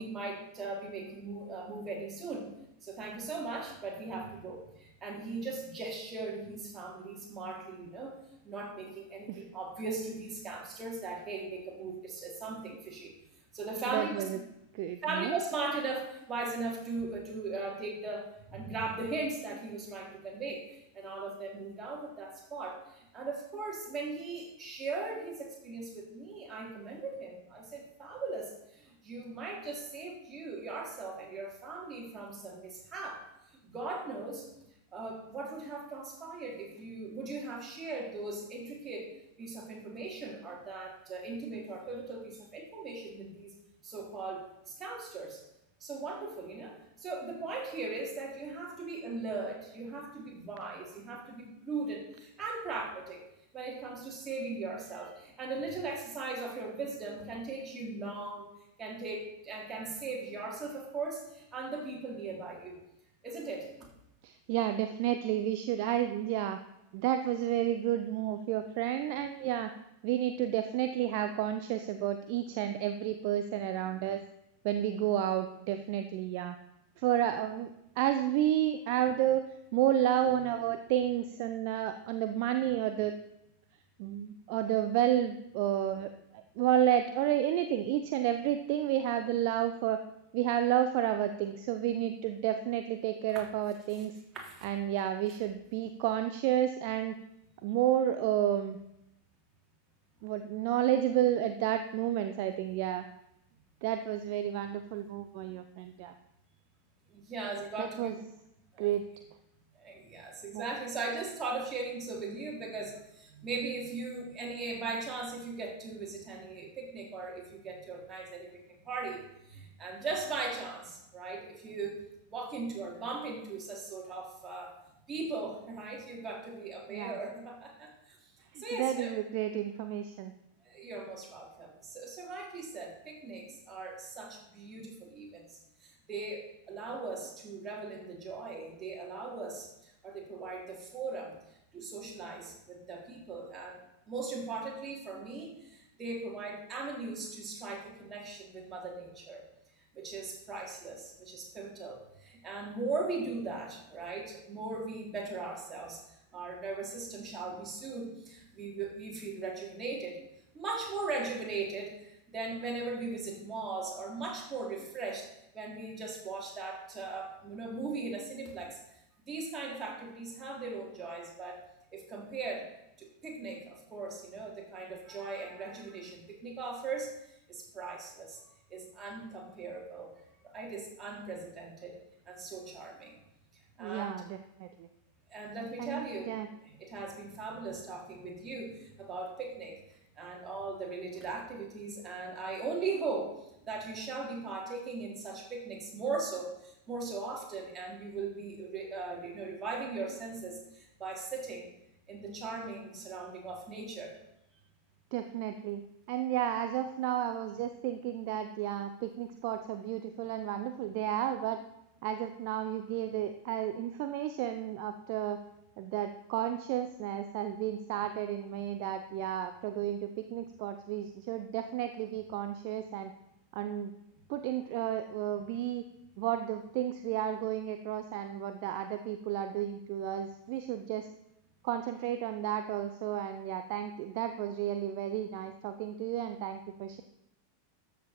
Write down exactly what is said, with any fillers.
we might uh, be making move, uh, move very soon. So thank you so much, but we have to go. And he just gestured his family smartly, you know, not making anything obvious to these scamsters that, hey, make a move, it's, it's something fishy. So the family That was was, a good family was news. smart enough, wise enough to, uh, to uh, take the, and grab the hints that he was trying to convey. And all of them moved out of that spot. And of course, when he shared his experience with me, I commended him. I said, fabulous. You might just saved you, yourself and your family from some mishap. God knows uh, what would have transpired if you, would you have shared those intricate piece of information or that uh, intimate or pivotal piece of information with these so-called scamsters. So wonderful, you know. So the point here is that you have to be alert, you have to be wise, you have to be prudent and pragmatic when it comes to saving yourself. And a little exercise of your wisdom can take you long, can take and can save yourself, of course, and the people nearby you, isn't it? Yeah, definitely. We should. I, yeah, that was a very good move of your friend. And yeah, we need to definitely have conscious about each and every person around us when we go out. Definitely, yeah. For uh, as we have the more love on our things and uh, on the money or the or the well uh, wallet or anything, each and everything we have the love for, we have love for our things, so we need to definitely take care of our things. And yeah, we should be conscious and more um, what knowledgeable at that moments, I think. Yeah, that was very wonderful move by your friend. Yeah, Yes, you got that to was be. great. Yes, Yeah. exactly. So I just thought of sharing so with you because maybe if you any by chance if you get to visit any picnic or if you get to organize any picnic party, and just by chance, right, if you walk into or bump into such sort of uh, people, right, you've got to be Yeah, aware. So yes, that is a great information. you're most welcome. So, so rightly said, picnics are such beautiful events. They allow us to revel in the joy. They allow us, or they provide the forum to socialize with the people. And most importantly, for me, they provide avenues to strike a connection with Mother Nature, which is priceless, which is pivotal. And more we do that, right, more we better ourselves. Our nervous system shall be soothed. We, will- we feel rejuvenated, much more rejuvenated than whenever we visit malls, or much more refreshed when we just watch that uh, you know, movie in a cineplex. These kind of activities have their own joys, but if compared to picnic, of course, you know, the kind of joy and rejuvenation picnic offers is priceless, is uncomparable, right? Is unprecedented and so charming. And Yeah, definitely. and let me tell And you, yeah, it has been fabulous talking with you about picnic and all the related activities. And I only hope that you shall be partaking in such picnics more so, more so often, and you will be re- uh, you know, reviving your senses by sitting in the charming surrounding of nature. definitely. And yeah, as of now, I was just thinking that yeah, picnic spots are beautiful and wonderful. They are, but as of now, you gave the uh, information after that consciousness has been started in me that yeah, after going to picnic spots, we should definitely be conscious and and put in uh, uh, be what the things we are going across and what the other people are doing to us. We should just concentrate on that also. And yeah, thank that was really very nice talking to you, and thank you for sharing.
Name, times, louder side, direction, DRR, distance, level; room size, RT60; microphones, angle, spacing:
voice 1, 0.0-2.5 2.8-8.1 8.4-13.1 13.5-14.2 15.0-33.2 33.6-34.5 34.9-39.1 39.4-43.6 43.8-45.4 45.8-53.2 53.5-58.5 58.8-62.8 63.2-63.7 94.3-94.7 107.1-108.2 108.7-108.9 109.7-119.2 119.5-122.0 122.3-124.7 125.1-128.3 128.6-129.1 130.6-141.3 141.7-143.8 144.1-149.4 149.9-160.2 160.5-165.3 165.5-168.8 169.3-171.6 171.9-172.7 173.0-177.1 177.5-178.4 178.7-180.1 180.4-182.0 182.3-183.1 183.8-184.1 185.3-186.3 186.6-189.8 190.2-201.7 202.1-204.1, right 3 dB, 25° right, -1 dB, 3.2 m, -39 dB
voice 2, 13.9-14.4 14.7-15.3 64.2-66.6 66.9-69.7 70.0-74.2 74.6-76.6 77.0-77.7 78.0-79.4 79.7-83.1 84.0-90.0 90.3-94.1 94.6-97.2 97.6-98.8 100.2-103.0 103.8-106.1 107.8-108.1 108.8-109.0 110.5-110.6 126.9-127.2 128.5-130.3 183.8-184.9 185.8-186.5 205.1-205.8 206.1-211.6 212.0-215.4 215.8-223.1 223.5-223.9 224.3-225.8 226.2-231.1 231.6-237.0, right 12 dB, 45° right, 9 dB, 0.6 m, -31 dB
13.0 x 7.3 x 4.4 m, 0.83 s
figure-of-eight pair, 90°, 0 cm